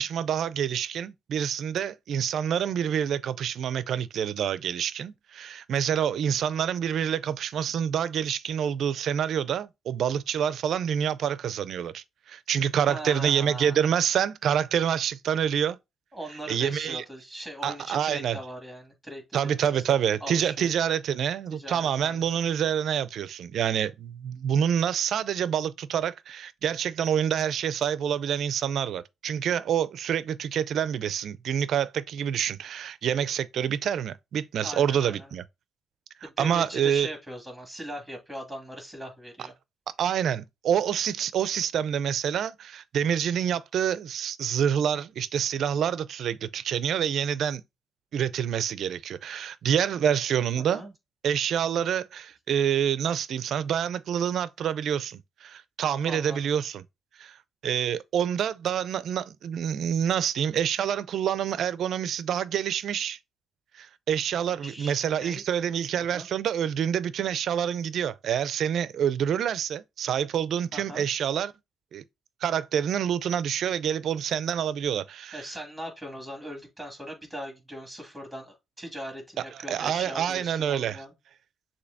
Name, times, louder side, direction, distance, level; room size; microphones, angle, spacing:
voice 1, 0.0-15.8 16.5-17.0 17.6-18.4 19.3-35.4 36.2-37.1 40.0-47.6 48.1-50.8 51.2-56.8 57.2-57.4 57.6-63.2 63.7-71.5 71.9-72.0 72.4-75.5 79.7-81.0, right 9 dB, 70° right, 0.4 m, -27 dB
voice 2, 12.9-13.8 16.1-19.8 20.2-20.8 21.5-22.3 34.6-35.3 36.2-39.5 50.6-50.9 56.1-56.4 64.6-65.4 66.1-66.3 70.7-71.0 75.3-81.1, equal, 5° right, 2.0 m, -40 dB
6.7 x 2.7 x 2.6 m
cardioid pair, 90°, 0 cm